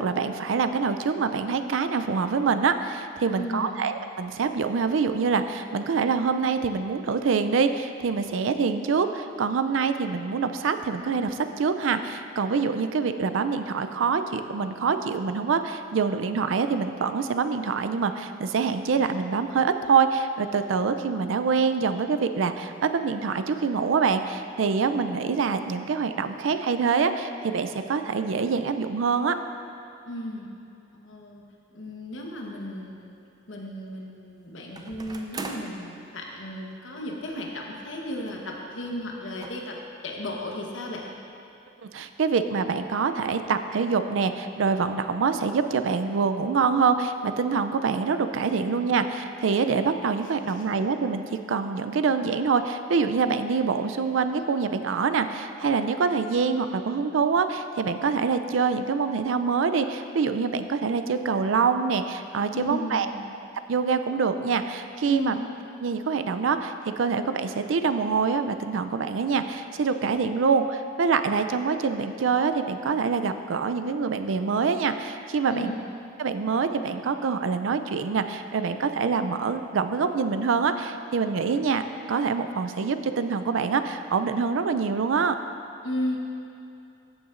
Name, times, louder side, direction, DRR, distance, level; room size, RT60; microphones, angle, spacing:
voice 1, 0.0-29.4 41.8-63.1 63.7-65.4 65.8-75.7 76.2-81.8 82.1-85.4, right 5 dB, 80° right, 9 dB, 0.4 m, -25 dB
voice 2, 3.3-3.8 30.0-30.5 30.9-33.2 33.5-41.2 50.2-50.7 62.5-63.2 65.1-65.4 75.5-75.8 85.8-86.2, equal, 75° left, -1 dB, 1.1 m, -35 dB
sound 1, 32.4-32.5 34.8-35.8 36.7-36.8 37.0-37.1 38.3-38.6 38.9-39.0 39.4-39.5, right 3 dB, 20° right, 0.4 m, -39 dB
14.0 x 7.0 x 2.5 m, 2.7 s
head